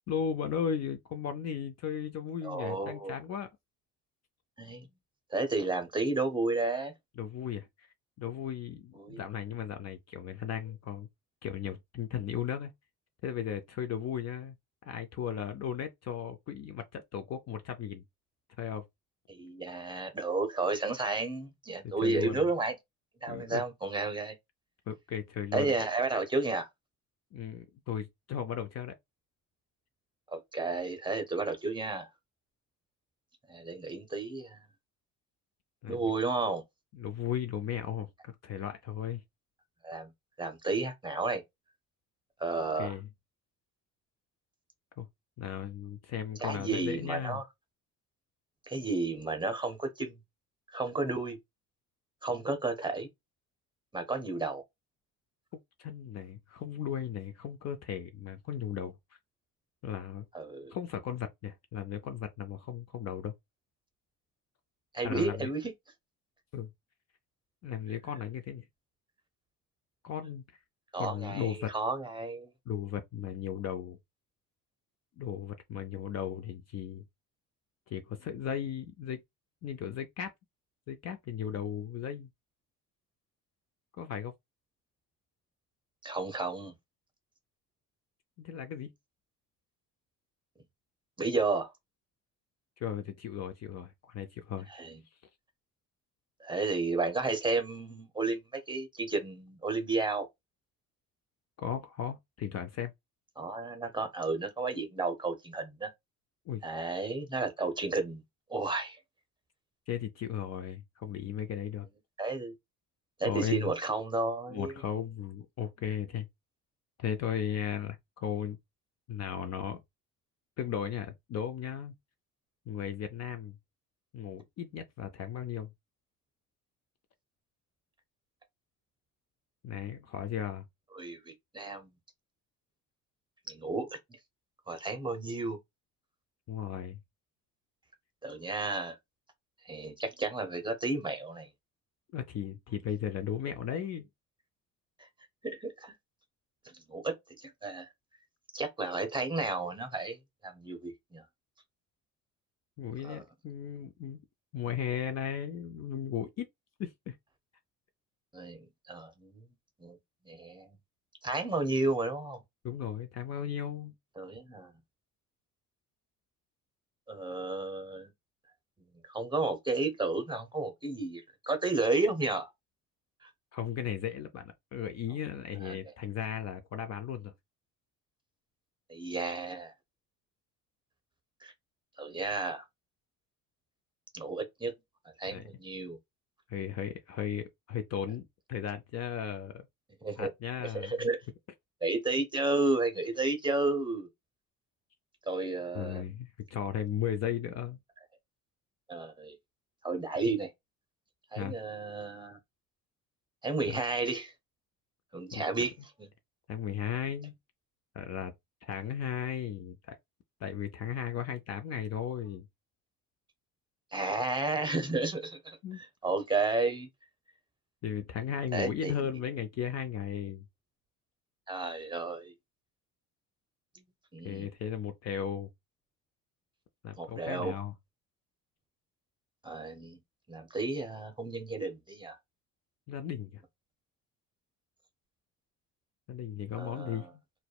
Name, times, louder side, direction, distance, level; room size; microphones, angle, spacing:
voice 1, 0.1-3.5 7.2-7.9 8.2-11.1 11.4-12.7 13.2-14.6 14.8-18.0 18.6-18.8 21.8-22.4 23.3-23.6 24.9-25.7 27.3-28.9 35.8-36.1 36.9-39.2 42.8-43.1 45.0-45.1 45.4-47.4 55.8-59.0 59.8-60.2 60.7-63.3 65.0-65.5 66.5-66.7 67.6-68.6 70.0-70.4 71.0-71.7 72.7-74.0 75.2-77.0 77.9-79.2 79.6-80.3 80.9-82.3 84.0-84.3 88.4-88.9 92.8-94.7 101.6-102.9 106.5-106.6 109.9-111.9 113.2-113.7 114.5-116.3 117.0-118.6 119.1-119.8 120.6-121.9 122.7-123.6 124.1-125.7 129.6-130.7 136.5-137.0 142.1-144.1 152.8-154.2 154.5-156.5 156.8-157.2 162.6-163.9 173.5-177.3 185.3-185.4 186.5-189.7 190.1-191.1 195.7-197.8 201.4-201.6 203.7-203.8 205.3-205.4 206.5-207.3 207.9-208.3 208.6-210.0 210.4-212.5 215.6-215.8 217.8-220.4 224.2-225.5 226.8-227.7 232.9-233.4 236.1-237.2, left 9 dB, 45° left, 0.4 m, -36 dB
voice 2, 2.4-3.1 4.6-4.9 5.3-6.9 9.0-9.2 19.3-22.7 23.2-24.4 25.5-26.7 30.3-32.1 33.5-34.6 35.9-36.6 39.8-40.1 40.4-41.4 42.4-42.9 46.4-47.5 48.7-50.1 50.7-51.4 52.2-53.1 53.9-54.6 60.3-60.7 64.9-65.7 70.9-72.5 86.0-86.7 91.2-91.7 94.7-95.0 96.4-100.3 103.4-105.9 106.6-108.2 108.5-109.0 112.2-112.5 113.2-114.7 130.9-131.9 133.5-133.9 134.7-135.6 138.2-139.0 139.6-141.5 145.0-145.1 145.4-145.9 146.6-147.2 147.4-147.9 148.5-150.2 150.4-151.2 153.0-153.2 158.3-159.4 159.8-160.0 160.3-160.8 161.2-162.4 164.2-164.7 167.1-168.1 169.0-172.5 173.2-173.3 175.6-175.8 178.9-179.7 181.4-181.5 182.0-182.6 184.1-184.7 185.2-186.0 190.0-190.3 190.7-191.2 191.8-194.1 195.3-196.0 198.9-199.3 199.8-200.5 201.3-202.4 203.4-204.3 205.1-205.7 213.9-216.9 218.5-219.1 221.5-222.3 224.1-224.5 227.0-227.6 229.4-230.0 230.3-232.2 236.6-237.1, right 3 dB, 15° right, 0.7 m, -32 dB
2.6 x 2.1 x 2.2 m
supercardioid pair, 75°, 37 cm